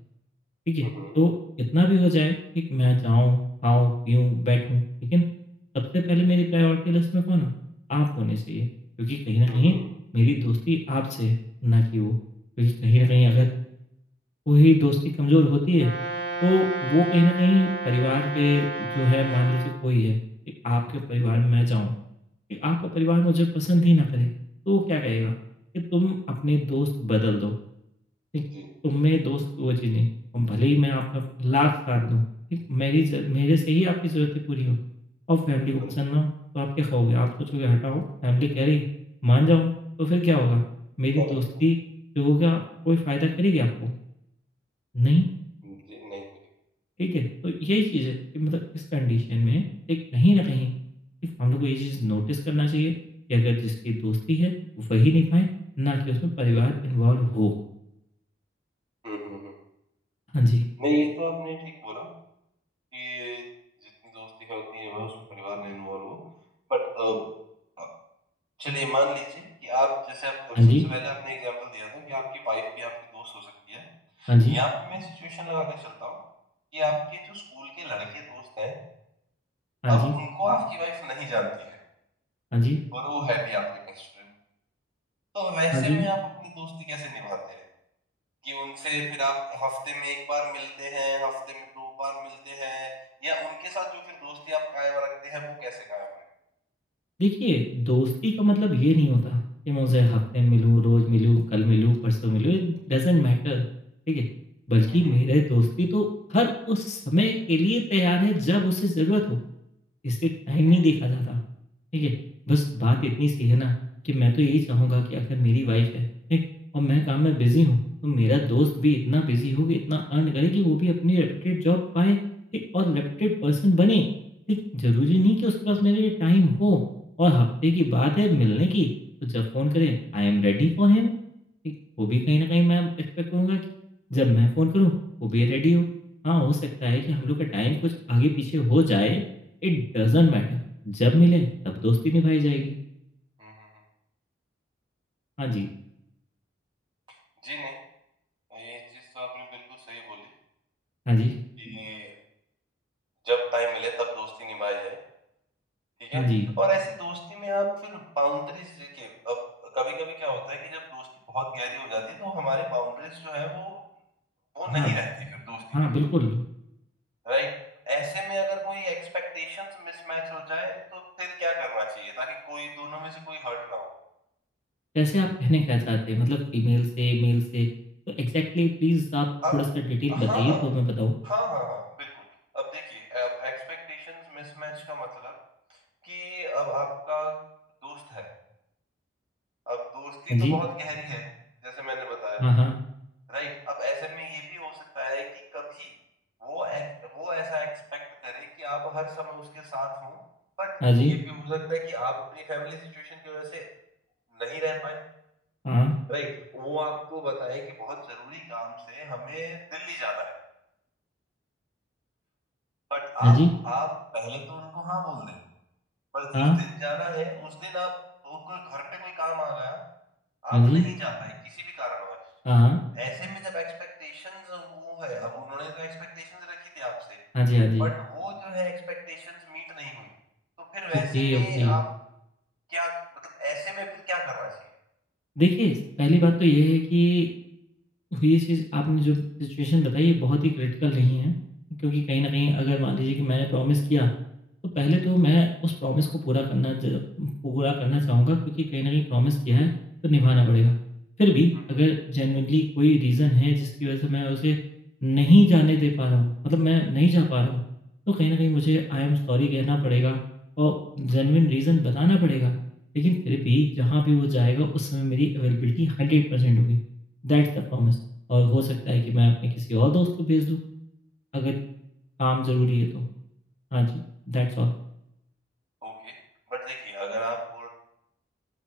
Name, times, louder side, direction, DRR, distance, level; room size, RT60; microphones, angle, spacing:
voice 1, 0.8-1.1 9.5-9.8 13.3-13.4 28.5-28.7 35.8-36.1 41.2-41.3 45.6-46.2 59.0-59.5 60.8-62.1 62.9-63.4 63.8-66.2 66.7-67.2 67.8-67.9 68.6-70.6 70.8-73.8 74.2-76.2 76.7-78.7 79.9-81.8 82.9-84.3 85.3-87.6 88.4-92.9 93.2-96.2 105.0-105.1 110.7-110.8 143.4-143.7 147.4-147.8 148.5-149.6 149.9-150.2 151.6-152.1 153.2-155.0 156.0-156.2 156.6-159.4 159.7-163.8 164.5-165.6 167.2-167.5 167.9-173.9 179.4-179.5 180.1-180.6 181.2-182.2 182.5-185.3 186.0-187.3 187.8-188.3 189.7-191.2 191.6-192.4 193.3-195.2 195.5-195.9 196.4-200.2 200.6-200.7 201.0-203.6 204.3-205.0 206.1-210.3 212.9-213.3 213.6-213.9 214.1-215.4 216.1-217.9 218.2-219.8 220.4-222.2 223.0-223.6 224.0-225.9 226.1-227.2 227.8-228.7 229.1-230.1 230.7-231.8 232.7-232.9 233.4-234.5 275.8-276.1 276.5-277.7, equal, 30° right, -2 dB, 3.7 m, -31 dB
voice 2, 1.7-4.8 5.1-5.2 5.9-7.5 7.9-8.7 9.0-9.7 10.1-11.4 11.6-12.2 12.6-13.5 14.5-15.9 16.4-20.2 20.6-21.9 22.5-24.3 24.6-25.3 25.7-27.5 28.3-28.4 28.8-30.1 30.3-32.2 32.5-34.8 35.3-36.3 36.5-38.8 39.2-39.7 40.0-40.6 41.0-41.8 42.1-43.9 44.9-45.3 47.0-49.6 49.9-50.7 51.4-52.9 53.3-54.5 54.8-55.5 55.8-57.5 60.3-60.6 70.5-70.8 74.3-74.6 79.8-80.1 82.5-82.8 85.7-86.0 97.2-99.4 99.7-103.6 104.1-104.2 104.7-109.4 110.0-111.4 111.9-112.1 112.5-113.7 114.0-116.4 116.7-117.8 118.0-122.2 122.5-124.1 124.5-126.8 127.2-128.9 129.2-131.1 131.6-132.9 133.2-133.6 134.1-134.9 135.2-135.9 136.2-139.2 139.6-140.6 140.8-142.7 145.4-145.7 151.1-151.3 156.1-156.5 164.7-164.9 165.7-166.4 174.9-177.7 178.2-181.1 190.3-190.6 192.4-192.7 200.8-201.2 205.6-205.9 213.2-213.5 216.3-216.6 220.5-220.9 222.4-222.8 227.3-227.9 230.9-231.8 235.3-237.3 238.1-241.3 241.8-244.1 244.7-249.7 250.0-250.7 251.2-254.6 255.0-257.6 258.1-260.2 260.6-262.5 262.9-266.8 267.2-268.0 268.3-270.6 271.3-271.5 272.2-273.0 273.7-274.7, left 1 dB, 40° left, 0 dB, 1.8 m, -22 dB
Brass instrument, 15.8-19.8, right 2 dB, 80° right, 3.0 m, -32 dB
13.5 x 7.7 x 4.7 m, 0.76 s
head